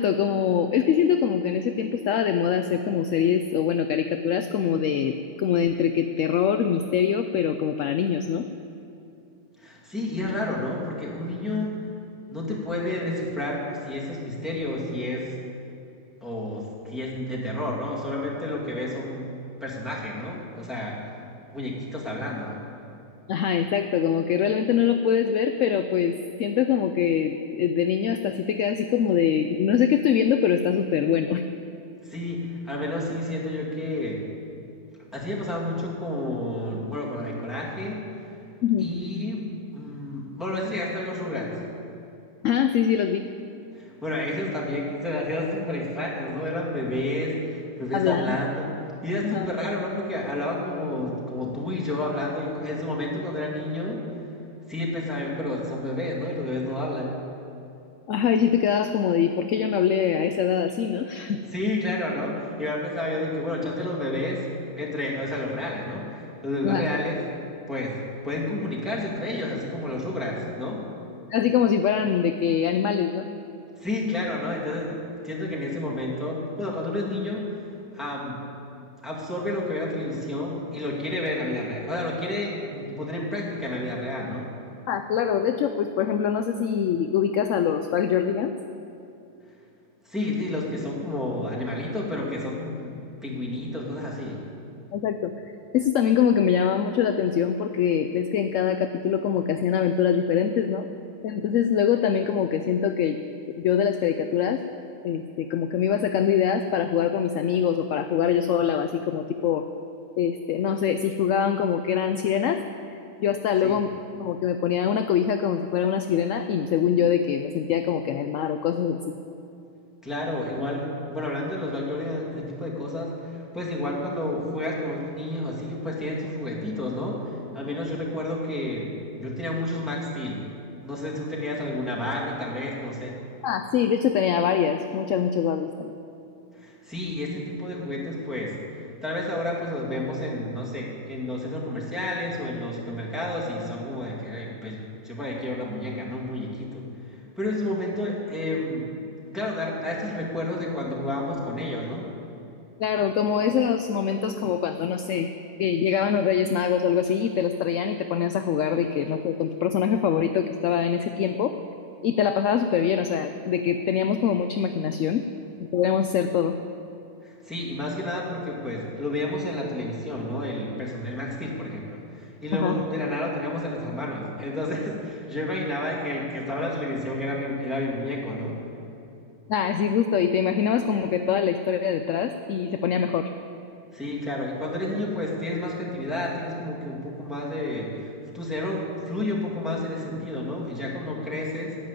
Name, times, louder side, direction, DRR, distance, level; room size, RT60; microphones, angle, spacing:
voice 1, 0.0-8.5 23.3-31.5 38.6-38.9 42.4-43.2 47.9-48.4 49.2-49.5 58.1-61.4 66.6-66.9 71.3-73.3 84.9-88.5 94.9-95.3 95.7-100.9 101.2-103.2 103.6-104.6 105.0-109.7 110.2-112.6 112.9-113.9 114.2-119.1 133.4-136.0 152.8-155.3 155.6-161.5 162.0-165.2 165.6-166.6 172.5-172.8 179.5-183.3, left 8 dB, 70° left, 8 dB, 0.8 m, -24 dB
voice 2, 9.6-11.7 12.3-15.4 16.2-19.3 19.6-21.0 21.5-22.6 32.0-34.2 35.1-38.0 38.8-39.4 39.7-41.6 43.8-48.7 49.0-54.0 54.7-57.2 61.5-64.5 64.8-67.3 67.7-70.8 73.8-75.0 75.2-77.5 77.9-78.4 79.0-84.5 90.0-94.4 113.6-113.7 120.0-130.5 130.8-133.2 136.5-146.8 147.4-148.9 149.3-152.1 167.2-178.7 183.9-191.8, left 1 dB, ahead, -6 dB, 2.4 m, -30 dB
10.5 x 8.4 x 8.9 m, 2.7 s
omnidirectional pair, 1.7 m